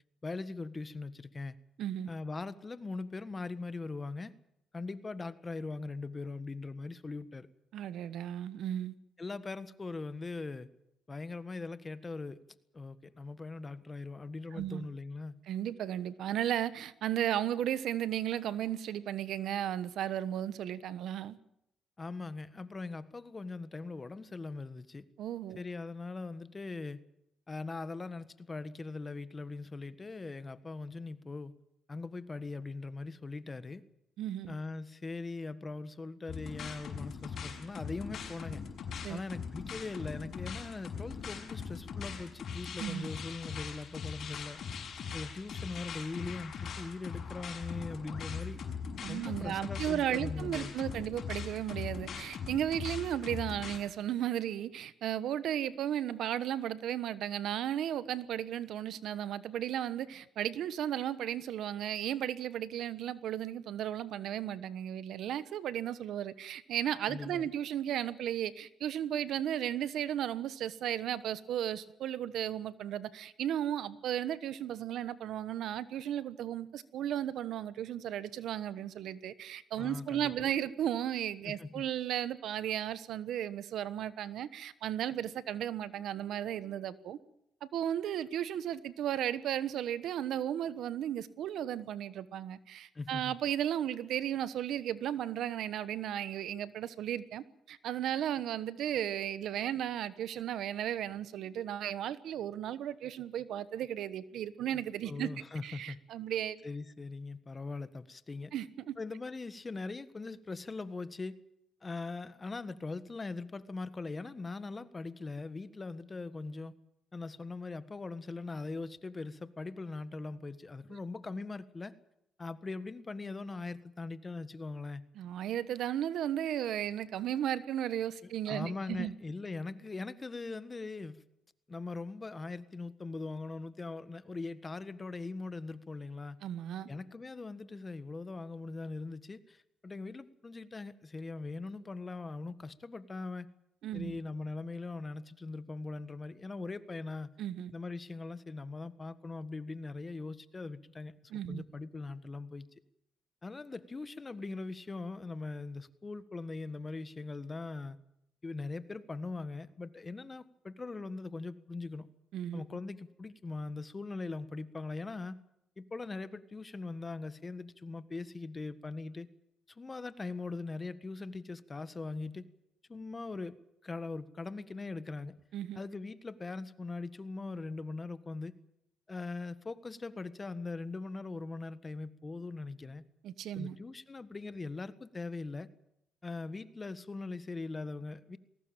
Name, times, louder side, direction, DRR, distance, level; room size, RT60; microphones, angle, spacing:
voice 1, 0.2-1.5 2.1-4.3 4.7-7.5 9.2-10.7 11.1-12.4 12.7-15.4 22.0-25.0 25.5-27.0 27.5-31.5 31.9-33.8 34.5-38.6 39.1-44.6 45.1-48.6 49.1-50.7 67.1-67.5 79.8-80.5 81.4-81.9 92.9-93.4 105.0-106.0 106.6-108.5 109.0-111.4 111.8-116.7 117.1-121.9 122.4-125.0 128.2-131.2 131.7-136.4 136.9-143.5 143.9-147.3 147.7-151.2 151.5-152.7 153.4-158.0 158.4-162.1 162.5-165.4 165.8-169.3 169.7-172.5 172.9-173.6 173.8-175.4 175.7-178.5 179.1-183.0 183.5-185.7 186.2-188.4, left 3 dB, 25° left, 13 dB, 1.5 m, -41 dB
voice 2, 1.8-2.1 7.7-8.9 14.5-14.9 15.5-21.4 25.2-25.6 34.2-34.5 39.0-39.2 42.8-43.1 49.0-87.2 87.6-105.3 105.6-106.6 108.5-108.9 125.2-129.1 136.4-136.9 143.8-144.2 147.4-147.7 151.3-151.6 162.3-162.6 175.5-175.8 183.2-183.8, right 11 dB, 75° right, 15 dB, 1.2 m, -35 dB
sound 1, 36.3-53.8, left 6 dB, 60° left, 6.2 m, -41 dB
21.0 x 18.0 x 9.0 m, 0.79 s
cardioid pair, 90°, 0 cm